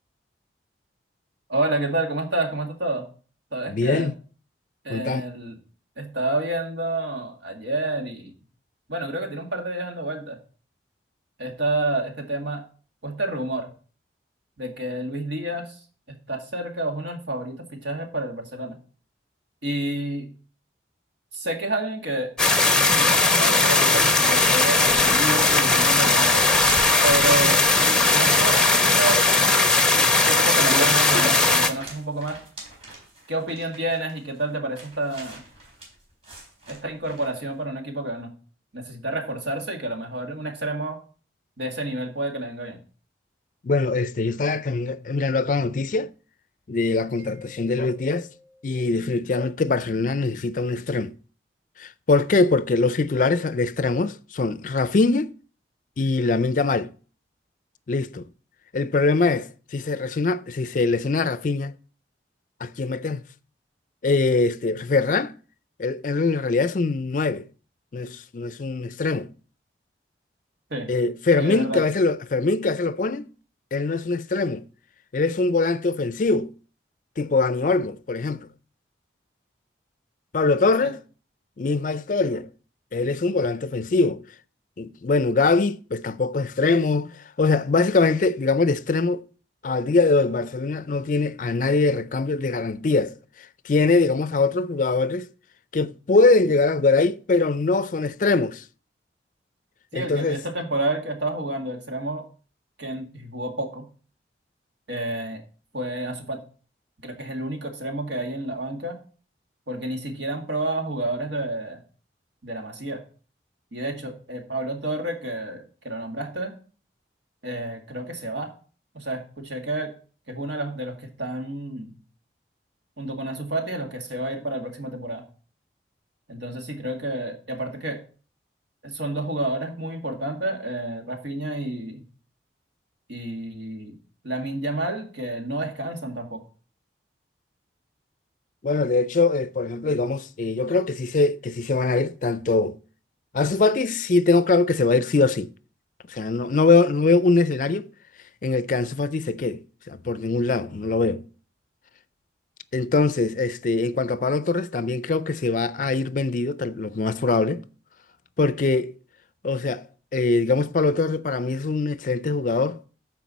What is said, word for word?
Hola, ¿qué tal? ¿Cómo estás? ¿Cómo está todo? Sabes que Bien, contame. el- estaba viendo ayer y, bueno, creo que tiene un par de días dando vueltas esta, este tema o este rumor de que Luis Díaz está cerca o es uno de los favoritos fichajes para el Barcelona. Y sé que es alguien que últimamente ha estado bastante, bastante activo y bastante mencionado, pero me gustaría saber, tú que te manejas más en esto, que lo conoces un poco más. ¿Qué opinión tienes y qué tal te parece esta, esta incorporación para un equipo que bueno, necesita reforzarse y que a lo mejor un extremo de ese nivel puede que le venga bien? Bueno, este, yo estaba también mirando acá la noticia de la contratación de Luis Díaz y definitivamente Barcelona necesita un extremo. ¿Por qué? Porque los titulares de extremos son Rafinha y Lamine Yamal. Listo. El problema es, si se lesiona, si se lesiona Rafinha, ¿a quién metemos? Eh, Este, Ferran, él- él en realidad es un nueve, no es, no es un extremo. Sí, Eh, sí, es Fermín, que a verdad. veces lo, Fermín, que a veces lo pone, él no es un extremo, él es un volante ofensivo, tipo Dani Olmo, por ejemplo. Pablo Sí, Torres, misma historia, él es un volante ofensivo. Bueno, Gavi, pues tampoco es extremo. O sea, básicamente, digamos, de extremo, al día de hoy, Barcelona no tiene a nadie de recambio de garantías. Tiene, digamos, a otros jugadores que pueden llegar a jugar ahí, pero no son extremos. sí, el que esta Entonces, temporada el que estaba jugando de extremo, que jugó poco, eh, fue Ansu Fati. Creo que es el único extremo que hay en la banca, porque ni siquiera han probado a jugadores de, de la Masía. Y de hecho, eh, Pablo Torre, que, que lo nombraste, eh, creo que se va. O sea, escuché que, que es uno de los, de los que están junto con Ansu Fati, de los que se va a ir para la próxima temporada. Entonces sí, creo que, y aparte que son dos jugadores muy importantes, eh, Rafinha y, y Lamine Yamal, que no descansan tampoco. bueno, de hecho, eh, por ejemplo, digamos, eh, yo creo que sí se, que sí se van a ir tanto. Ansu Fati sí tengo claro que se va a ir sí o sí. O sea, no, no veo, no veo un escenario en el que Ansu Fati se quede. O sea, por ningún lado, no lo veo. Entonces, este, en cuanto a Pablo Torres, también creo que se va a ir vendido, tal- lo más probable, porque, o sea, eh, digamos, Pablo Torres para mí es un excelente jugador,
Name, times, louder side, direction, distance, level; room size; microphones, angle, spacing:
voice 1, 1.5-3.0 3.5-4.1 4.8-5.6 6.0-8.3 8.9-10.4 11.4-12.6 13.0-13.7 14.6-15.8 16.3-18.8 19.6-20.3 21.3-22.3 22.8-26.4 27.0-27.6 28.1-29.5 30.3-32.4 33.3-35.4 36.7-38.3 38.7-41.0 41.6-42.8 70.7-70.9 71.4-71.8 80.8-80.9 99.9-102.2 102.8-103.9 104.9-105.4 105.7-106.4 107.0-109.0 109.7-111.8 112.4-113.0 113.7-116.6 117.4-118.5 118.9-119.9 120.3-122.0 123.0-125.2 126.3-128.0 128.8-132.0 133.1-133.9 134.2-136.4, right 2 dB, 80° right, 2.0 m, -29 dB
voice 2, 3.7-4.1 4.9-5.2 43.6-46.1 46.7-48.3 48.6-51.1 51.8-55.3 56.0-56.9 57.9-58.3 58.7-61.7 62.6-63.2 64.0-65.3 65.8-67.5 67.9-69.3 70.9-73.3 73.7-74.6 75.1-76.5 77.2-78.5 80.3-81.0 81.6-82.5 82.9-84.2 84.8-89.2 89.6-93.1 93.6-95.3 95.7-98.6 99.9-100.4 138.6-142.8 143.3-145.5 146.1-147.9 148.4-151.2 152.7-157.6 158.4-158.9 159.4-159.8 160.1-162.8, left 3 dB, 45° left, 0.4 m, -22 dB
sound 1, 22.4-31.7, left 3 dB, 5° left, 0.8 m, -18 dB
Playing with a map, 26.5-27.9 28.4-29.1 29.9-37.4, right 2 dB, 35° right, 4.1 m, -39 dB
Mallet percussion, 47.2-49.7, equal, 15° right, 2.7 m, -53 dB
14.0 x 4.7 x 4.1 m
head